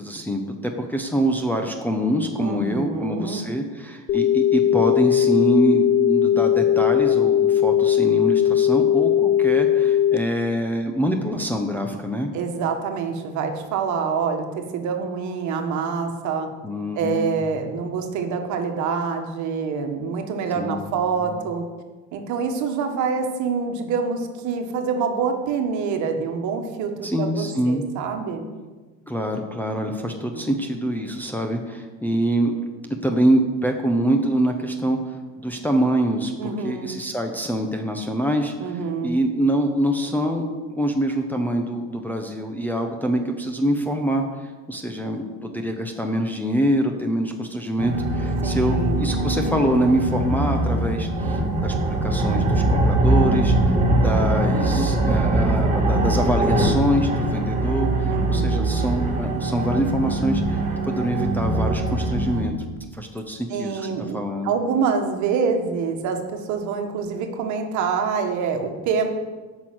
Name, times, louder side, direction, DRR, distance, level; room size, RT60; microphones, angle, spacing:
voice 1, 0.0-12.3 16.6-17.4 20.6-20.9 21.2-21.4 27.0-27.9 29.1-32.5 33.0-38.5 39.0-62.6 63.0-63.8 64.1-64.5, right 1 dB, 5° left, 1 dB, 0.9 m, -25 dB
voice 2, 2.4-3.5 12.3-16.5 16.9-21.6 22.1-28.5 36.4-36.9 38.6-39.1 48.4-49.0 58.0-59.0 63.5-69.1, right 5 dB, 50° right, 5 dB, 1.6 m, -26 dB
sound 1, 4.1-10.2, left 10 dB, 30° left, 0.5 m, -18 dB
sound 2, 47.8-62.4, right 1 dB, 20° right, 2.1 m, -22 dB
8.3 x 6.3 x 7.7 m, 1.3 s
supercardioid pair, 115°, 38 cm